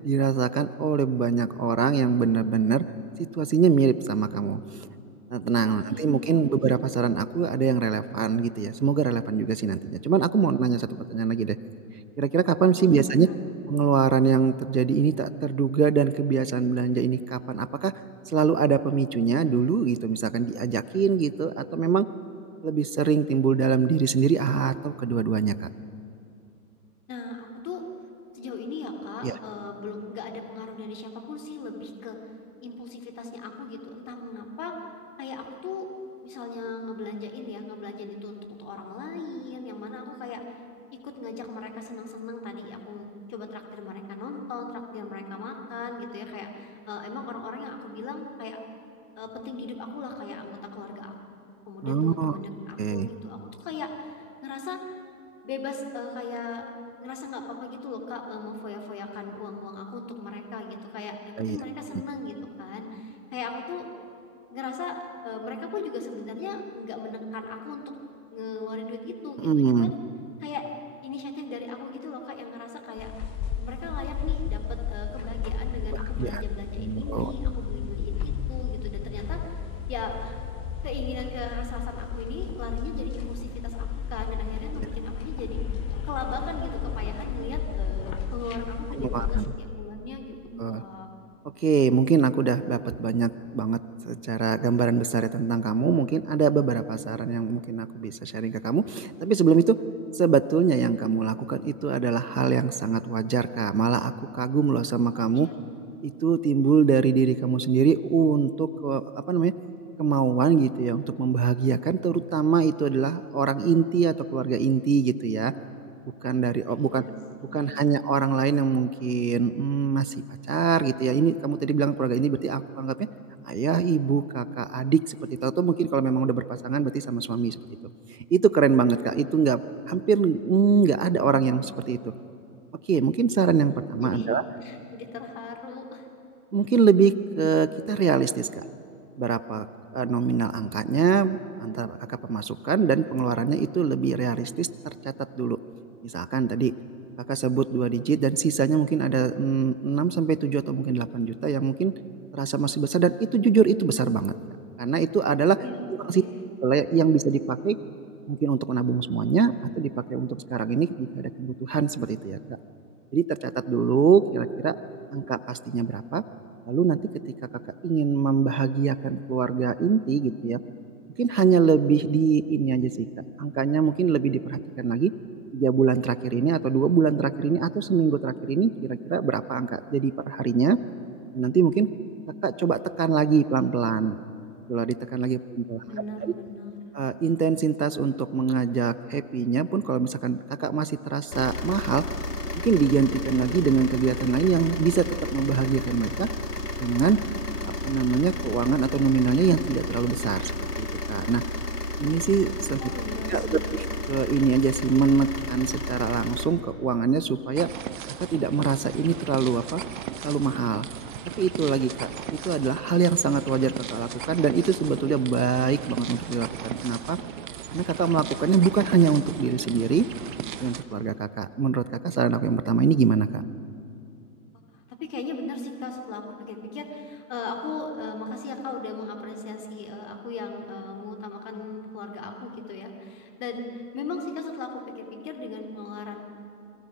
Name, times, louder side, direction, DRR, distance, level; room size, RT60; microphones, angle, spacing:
voice 1, 0.0-2.8 3.4-4.6 5.3-11.6 12.2-13.3 13.7-17.9 18.3-22.1 22.6-25.7 29.2-29.4 51.8-52.4 52.8-53.1 61.4-61.6 69.4-69.9 76.0-76.4 76.8-77.3 89.0-89.4 90.5-90.8 91.6-93.8 94.1-99.8 100.1-105.5 106.0-109.5 110.0-115.5 116.2-117.0 117.5-120.1 120.5-123.1 123.5-125.2 125.4-127.6 128.3-129.6 129.9-132.0 132.9-134.4 136.5-138.5 139.2-139.7 139.9-144.7 145.0-145.6 146.0-146.7 147.3-151.9 152.3-154.3 154.8-155.6 156.1-156.2 156.6-157.8 158.3-162.4 163.1-164.8 165.1-166.2 166.7-167.0 167.8-170.6 171.2-173.1 173.4-175.1 175.5-180.8 181.3-181.9 182.4-184.2 184.7-185.8 186.2-186.3 186.9-192.0 192.6-195.1 195.3-196.3 196.8-197.2 197.8-201.4 202.0-202.8 203.3-207.7 208.2-209.8 210.2-210.9 211.4-217.2 217.7-220.1 220.6-223.4, right 6 dB, 80° right, 15 dB, 1.0 m, -23 dB
voice 2, 5.6-6.5 12.6-13.0 13.2-13.4 27.1-27.8 28.3-32.2 32.6-34.7 35.2-35.9 36.2-40.4 40.9-48.6 49.2-51.1 51.7-55.0 55.4-56.7 57.0-63.9 64.5-67.9 68.3-69.9 70.4-70.6 71.0-73.1 73.6-80.4 80.8-85.6 86.0-90.4 90.7-91.1 105.0-105.5 116.5-117.1 117.4-117.8 133.9-134.3 134.6-136.1 155.6-155.8 156.1-156.3 185.8-186.8 202.8-203.7 224.7-236.2, left 4 dB, 30° left, 4 dB, 2.7 m, -37 dB
sound 1, 73.0-89.5, left 8 dB, 10° left, 0.7 m, -32 dB
sound 2, 191.3-206.5, left 1 dB, 80° left, 1.8 m, -31 dB
sound 3, 207.6-220.8, right 11 dB, 30° right, 0.8 m, -37 dB
28.5 x 23.0 x 6.1 m, 2.7 s
figure-of-eight pair, 115°, 47 cm